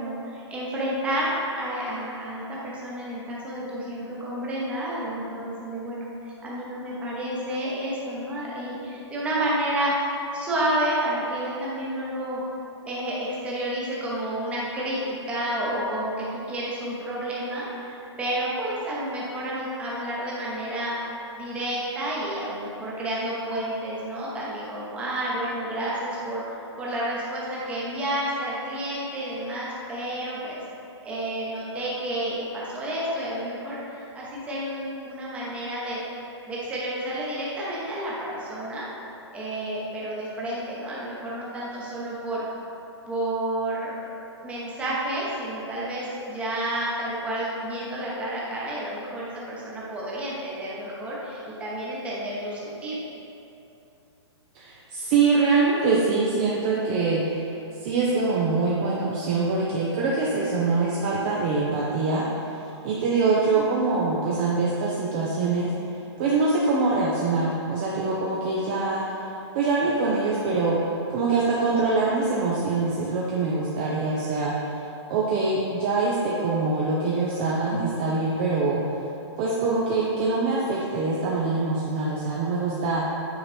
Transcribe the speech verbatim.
enfrentar a a a esta persona, en el caso de tu ejemplo con Brenda, a lo mejor decirle: "Bueno, a mí no me parece esto", ¿no? Y de una manera suave para que ella también no lo, eh, exteriorice como una crítica o o como que tú quieres un problema, pero, pues, a lo mejor habl hablar de manera directa y a lo mejor creando puentes, ¿no? También como: "Ay, bueno, gracias por por la respuesta que enviaste al cliente y demás, pero, pues, eh, noté que que pasó esto", y a lo mejor así sería un una manera de de exteriorizarle directamente a la persona, eh, pero de frente, ¿no? A lo mejor no tanto solo por por mensajes, sino tal vez ya tal cual viéndola cara a cara, y a lo mejor esa persona podría entender mejor y también entender tu sentir. Sí, realmente sí, siento que sí es como muy buena opción, porque creo que es eso, ¿no? Es falta de empatía. Y te digo, yo como, pues, ante estas situaciones, pues, no sé cómo reaccionar. O sea, te digo, como que ya, pues, ya hablé con ellos, pero como que hasta controlar mis emociones es lo que me gustaría. O sea, okey, ya, este, como lo que ellos hagan está bien, pero, pues, como que que no me afecte de esta manera emocional. O sea, no me gusta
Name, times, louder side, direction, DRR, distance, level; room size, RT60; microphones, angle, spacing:
voice 1, 0.0-6.1 6.4-12.4 12.9-20.9 21.4-26.4 26.8-30.6 31.0-36.0 36.5-38.9 39.3-42.4 43.0-44.0 44.4-53.0 63.5-64.1, right 1 dB, 10° right, -6 dB, 0.9 m, -30 dB
voice 2, 54.5-57.2 57.8-62.3 62.8-65.7 66.2-69.0 69.5-70.8 71.1-74.5 75.1-78.8 79.4-83.0, right 3 dB, 25° right, -5 dB, 0.6 m, -24 dB
8.7 x 4.1 x 3.4 m, 2.8 s
hypercardioid pair, 165°, 15 cm